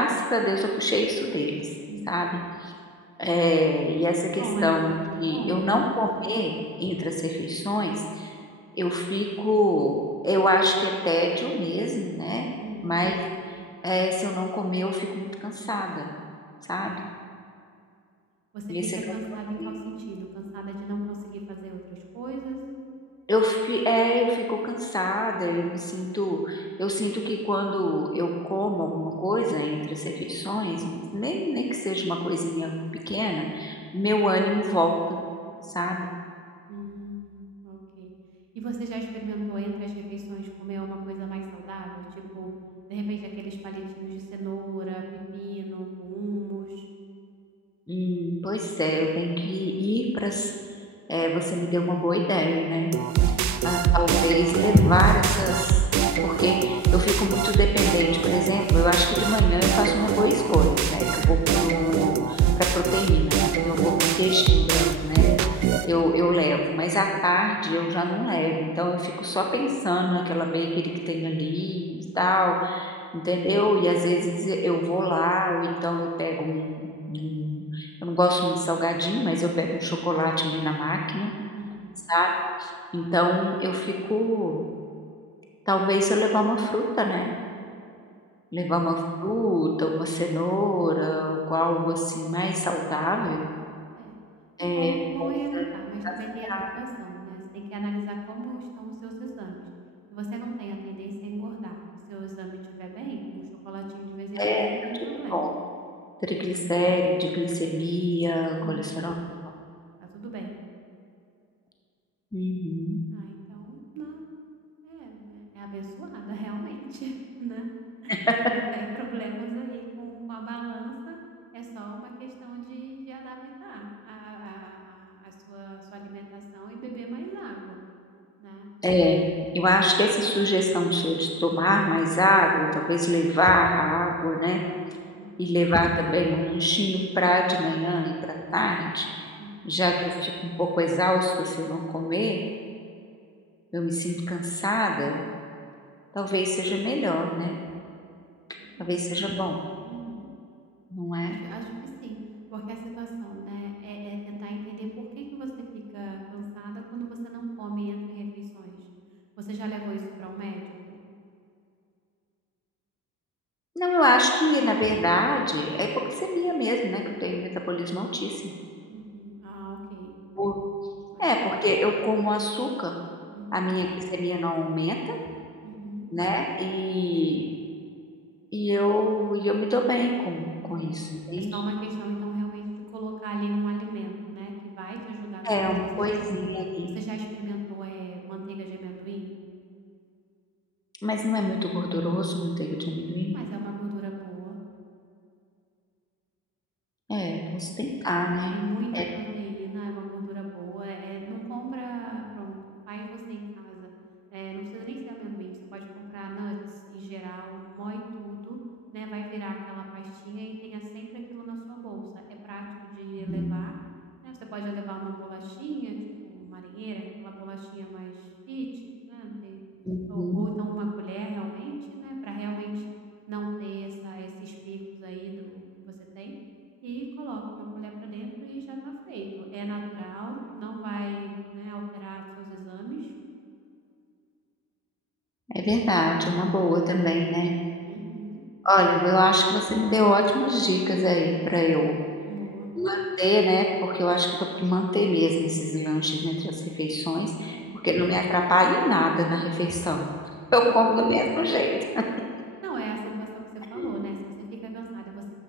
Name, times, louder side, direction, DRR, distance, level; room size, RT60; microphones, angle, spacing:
voice 1, 0.0-1.7 2.1-2.7 3.2-8.4 8.7-12.5 12.8-13.2 13.5-13.6 13.8-16.1 16.7-17.1 18.7-19.0 19.6-19.7 23.3-32.7 33.1-35.2 35.7-36.1 47.9-50.5 51.1-52.9 53.3-53.4 53.6-55.8 56.2-81.3 82.1-82.3 82.6-84.6 85.7-87.3 88.5-93.4 94.6-95.6 96.0-96.1 96.4-96.7 104.4-104.7 105.3-105.5 106.2-109.1 109.4-109.5 112.3-113.0 118.1-118.2 128.8-129.2 129.5-134.6 135.4-138.1 138.5-139.3 139.6-142.4 143.7-145.2 146.1-147.6 148.8-149.6 150.9-151.4 163.8-168.5 170.4-170.5 171.2-173.0 173.5-175.2 176.1-177.5 178.5-181.6 185.4-186.9 191.0-193.4 197.1-198.5 198.9-199.0 213.2-213.5 219.8-220.5 235.5-237.5 238.6-242.0 242.8-247.6 247.8-250.1 250.5-252.0 253.7-253.9, left 1 dB, 10° left, 2 dB, 1.1 m, -25 dB
voice 2, 1.9-2.5 4.2-5.8 12.6-13.0 18.5-22.6 36.7-38.1 38.5-42.5 42.9-46.9 53.2-53.7 61.2-61.5 81.5-82.0 88.5-88.8 93.9-94.2 94.6-99.7 100.1-105.6 108.6-109.0 110.0-110.6 113.1-114.2 114.8-117.7 118.0-118.1 118.5-121.2 121.5-127.8 128.4-128.7 135.1-135.5 139.4-139.7 148.6-148.9 149.8-150.3 151.2-152.2 152.5-155.7 155.9-158.8 159.4-161.0 168.9-170.5 171.1-171.3 173.3-173.8 175.6-176.1 180.6-181.0 181.4-186.2 186.9-189.3 193.3-194.6 197.4-197.8 198.5-203.9 204.3-206.6 206.9-208.6 208.9-212.1 212.4-213.8 214.2-219.6 220.1-222.8 223.3-226.3 226.8-233.1 237.9-238.4 242.3-242.7 247.5-247.8 250.6-250.8 252.0-252.2 252.6-255.2, right 2 dB, 65° right, 3 dB, 1.2 m, -36 dB
sound 1, 52.9-65.8, right 10 dB, 40° right, 0.4 m, -22 dB
13.0 x 5.7 x 3.5 m, 2.4 s
figure-of-eight pair, 45°, 47 cm